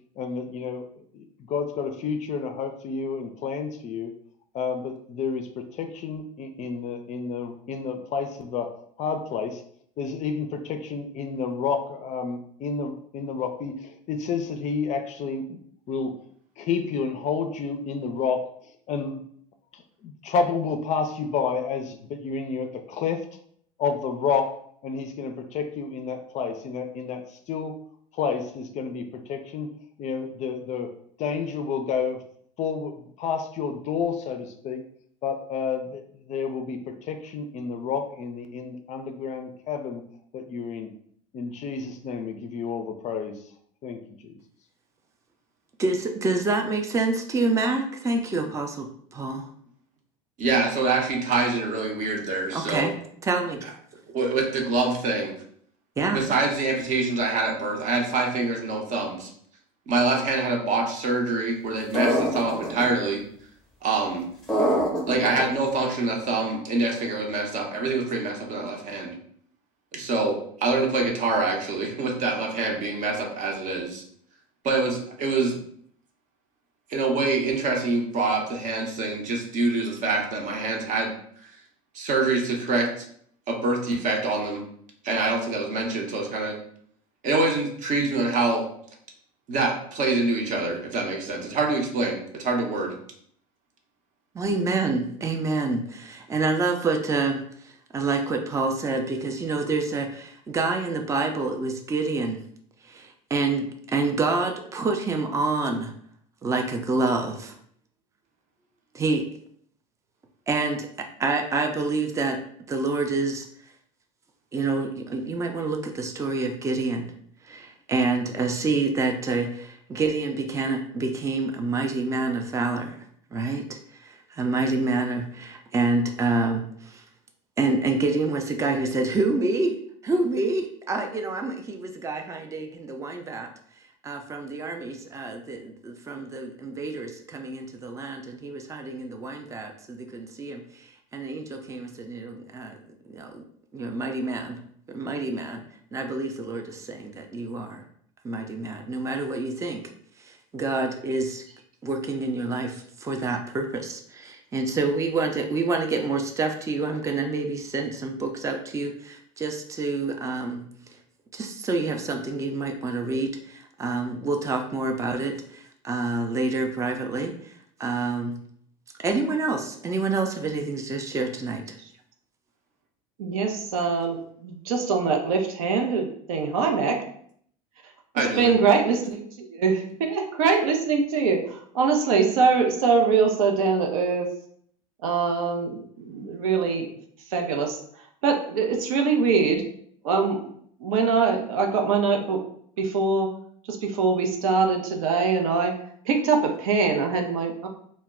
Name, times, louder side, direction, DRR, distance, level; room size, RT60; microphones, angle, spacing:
voice 1, 0.2-0.9 1.1-4.1 4.5-8.7 9.0-9.6 10.0-15.6 15.9-16.1 16.6-18.4 18.9-19.2 19.7-23.2 23.8-24.6 24.8-27.7 28.1-29.7 30.0-30.9 31.2-32.2 32.6-34.8 35.2-40.0 40.3-40.9 41.3-43.4 43.8-44.3, left 5 dB, 40° left, 7 dB, 0.4 m, -30 dB
voice 2, 45.8-49.5 52.5-52.9 53.2-53.7 56.0-56.2 94.3-102.4 102.9-105.9 106.4-107.5 108.9-109.2 110.5-110.9 111.2-112.4 112.7-113.4 114.5-117.1 117.4-123.0 123.3-127.0 127.6-129.8 130.0-133.5 134.0-142.8 143.1-143.4 143.7-144.6 144.9-145.6 145.9-147.8 148.2-149.8 150.2-151.4 151.8-160.6 161.3-168.4 169.0-171.6, right 3 dB, 15° right, 4 dB, 0.4 m, -27 dB
voice 3, 50.4-52.9 54.1-55.3 56.1-59.3 59.9-63.2 63.8-64.3 65.1-69.2 69.9-74.0 74.6-75.6 76.9-81.1 81.9-82.9 83.5-84.6 85.0-86.6 87.2-88.6 89.5-92.9 178.1-178.5 191.3-191.4, right 3 dB, 45° right, 2 dB, 0.7 m, -25 dB
sound 1, 61.9-62.9 64.5-65.4, equal, 5° left, 0.8 m, -24 dB
voice 4, 173.2-177.0 178.4-184.3 185.0-186.9 187.3-187.8 188.2-189.6 190.0-190.4 190.8-192.4 192.8-193.3 193.7-195.7 196.1-197.7, right 5 dB, 80° right, 4 dB, 0.5 m, -23 dB
2.1 x 2.0 x 3.5 m, 0.63 s
hypercardioid pair, 80°, 18 cm